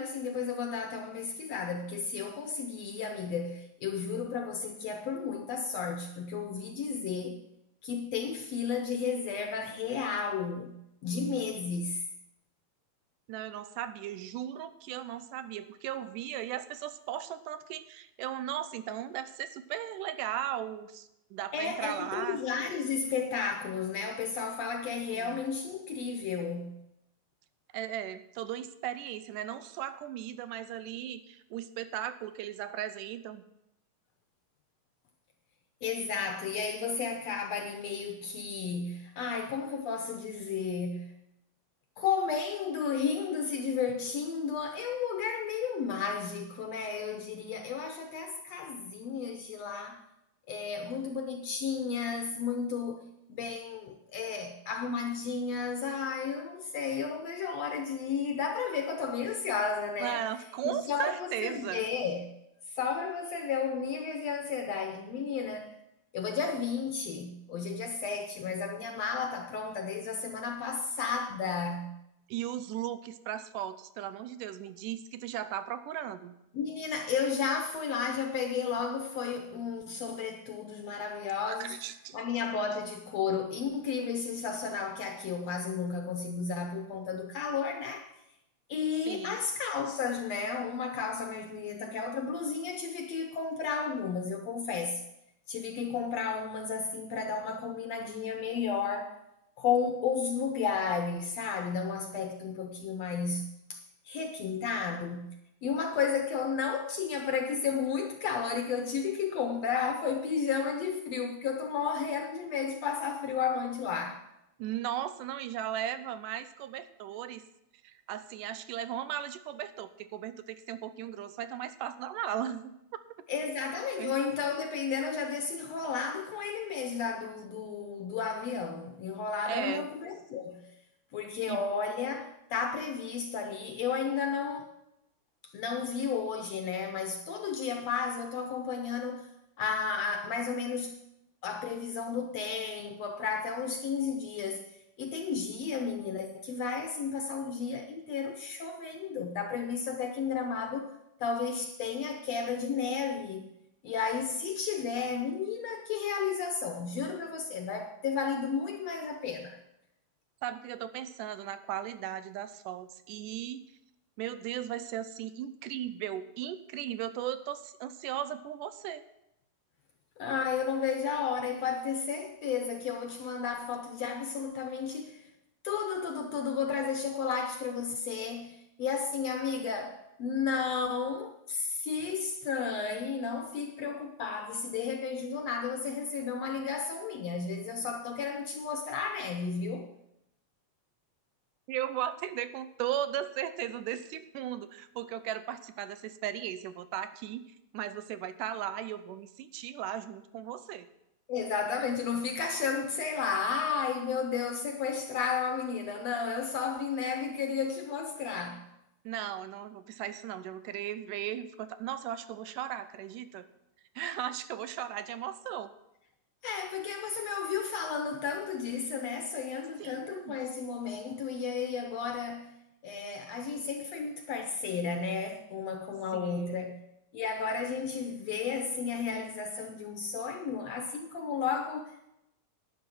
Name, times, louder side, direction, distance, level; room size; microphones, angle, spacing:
voice 1, 0.0-7.5 7.8-12.1 21.5-26.8 35.8-41.1 42.0-50.0 50.5-53.0 53.3-60.2 60.6-61.2 61.4-62.3 62.7-65.8 66.1-71.9 76.5-81.8 82.1-88.1 88.7-95.0 95.5-99.2 99.6-105.3 105.6-114.2 123.3-130.7 131.1-134.7 135.4-139.3 139.6-141.0 141.4-150.9 151.2-153.5 153.8-159.6 170.2-175.3 175.6-189.9 201.3-208.7 216.4-222.5 222.8-226.8 227.1-232.2, left 6 dB, 70° left, 1.6 m, -33 dB
voice 2, 13.3-22.4 25.1-25.4 27.7-33.4 60.0-61.9 72.3-76.4 81.5-82.2 89.1-89.4 114.6-117.4 117.8-122.8 124.0-124.2 129.5-129.9 131.5-131.6 160.4-163.6 164.2-169.0 191.7-197.5 197.7-200.9 209.1-213.5 214.0-215.7 219.8-220.4 226.1-226.6, right 11 dB, 90° right, 2.2 m, -37 dB
11.5 x 9.5 x 6.1 m
omnidirectional pair, 3.7 m